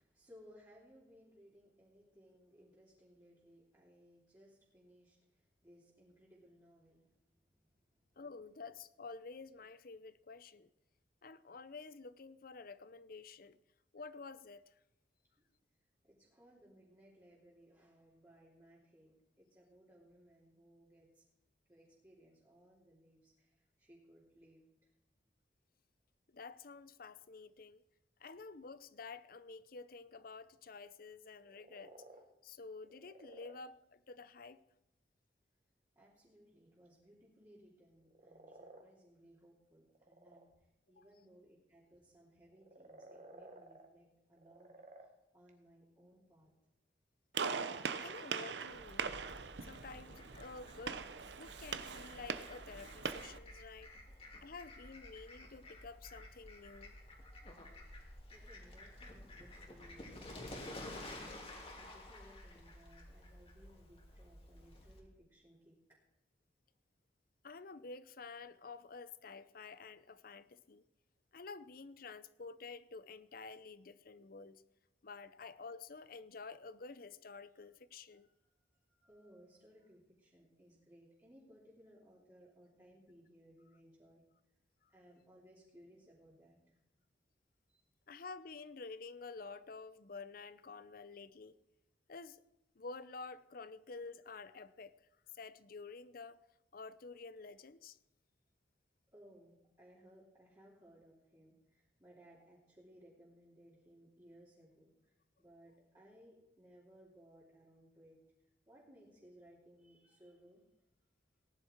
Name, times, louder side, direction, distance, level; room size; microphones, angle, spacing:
voice 1, 0.0-8.2 16.0-21.2 21.7-24.9 35.9-46.5 58.3-66.0 78.1-78.5 78.9-84.2 84.9-86.9 87.7-87.8 99.1-110.6, equal, 20° right, 3.1 m, -63 dB
voice 2, 8.2-10.7 11.2-13.6 13.9-14.7 26.3-27.8 28.2-32.0 32.4-34.6 41.0-41.1 48.0-49.1 49.6-51.1 51.4-54.0 54.4-57.0 67.4-70.8 71.3-74.6 75.0-78.3 88.1-91.6 92.1-92.4 92.8-95.0 95.3-96.4 96.7-98.0, left 4 dB, 55° left, 0.7 m, -50 dB
sound 1, 31.4-32.2 32.8-33.6 38.0-38.8 39.8-40.4 42.4-43.9 44.3-45.1 45.5-45.6 47.6-47.7 48.0-48.4, right 2 dB, 45° right, 1.8 m, -56 dB
Gunshot gunfire, 47.3-53.4, right 5 dB, 85° right, 0.9 m, -41 dB
Fowl, 48.7-65.0, left 1 dB, 35° left, 2.9 m, -52 dB
18.5 x 11.0 x 4.6 m
head